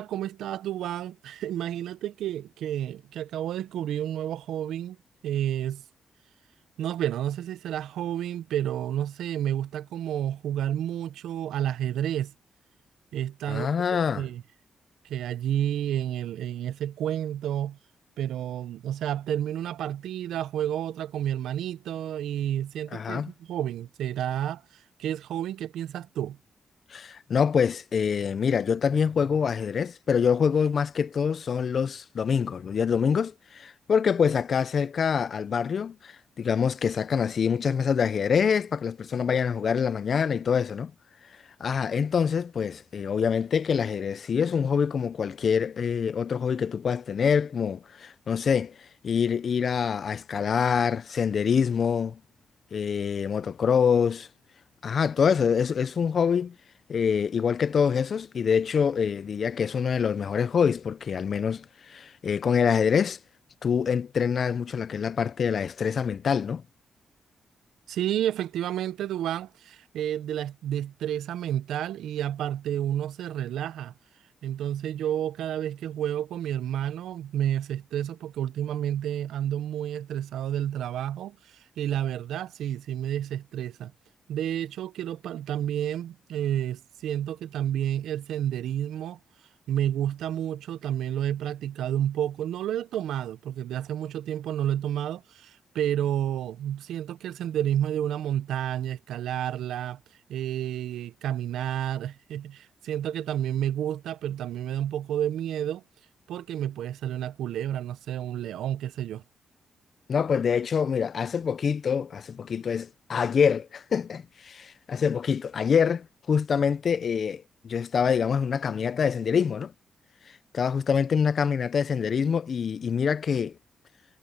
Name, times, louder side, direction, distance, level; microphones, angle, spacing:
voice 1, 0.0-5.0 5.2-5.8 6.8-12.3 13.1-13.7 14.2-14.4 15.0-17.8 18.2-26.4 67.9-73.9 74.4-83.9 84.3-89.2 89.7-100.0 100.3-105.8 106.3-109.2, right 11 dB, 80° right, 1.1 m, -30 dB
voice 2, 13.5-14.2 22.9-23.3 26.9-40.9 41.6-48.8 49.0-52.2 52.7-54.3 54.8-56.5 56.9-63.2 63.6-66.6 110.1-119.7 120.5-123.6, left 6 dB, 60° left, 1.1 m, -25 dB
supercardioid pair, 45°, 0 cm